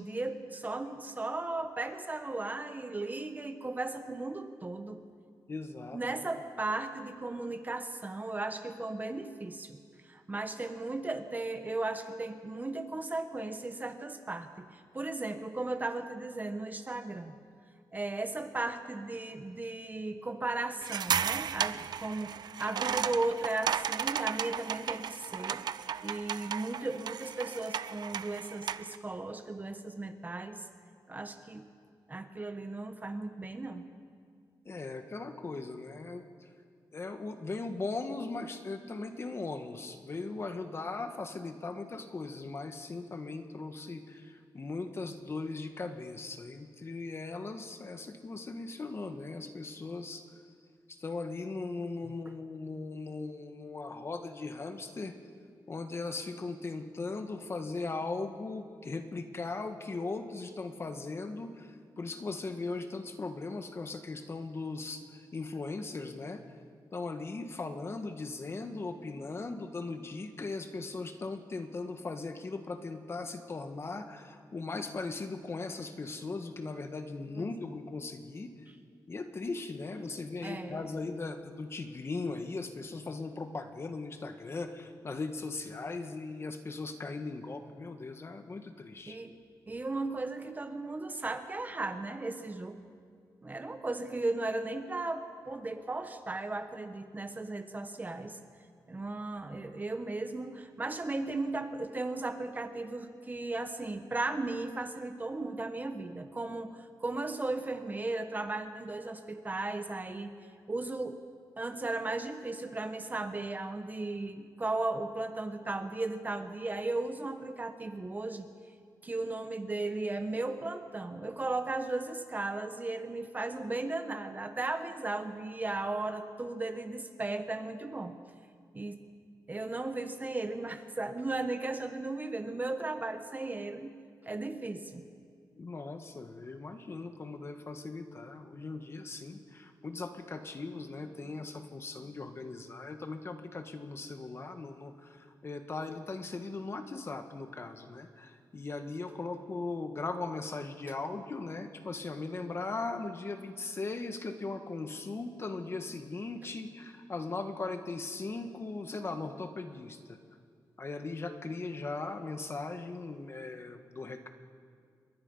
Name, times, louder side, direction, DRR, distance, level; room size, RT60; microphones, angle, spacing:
voice 1, 0.0-5.0 5.9-17.3 17.9-25.6 26.0-30.6 31.1-31.7 32.1-33.8 77.4-77.5 80.4-80.8 89.0-89.3 89.7-92.8 93.4-98.4 98.9-110.3 110.7-111.2 111.6-118.5 119.0-128.1 128.7-129.0 129.5-134.0 134.2-135.0, right 2 dB, 25° right, 8 dB, 1.3 m, -36 dB
voice 2, 5.5-6.0 34.6-36.3 36.9-50.2 50.9-55.2 55.7-66.4 66.9-78.5 79.1-89.2 135.6-160.2 160.8-164.3, left 3 dB, 35° left, 7 dB, 1.5 m, -39 dB
sound 1, 20.8-29.0, right 8 dB, 75° right, 0.5 m, -34 dB
27.5 x 22.5 x 5.5 m, 2.1 s
wide cardioid pair, 135°, 7 cm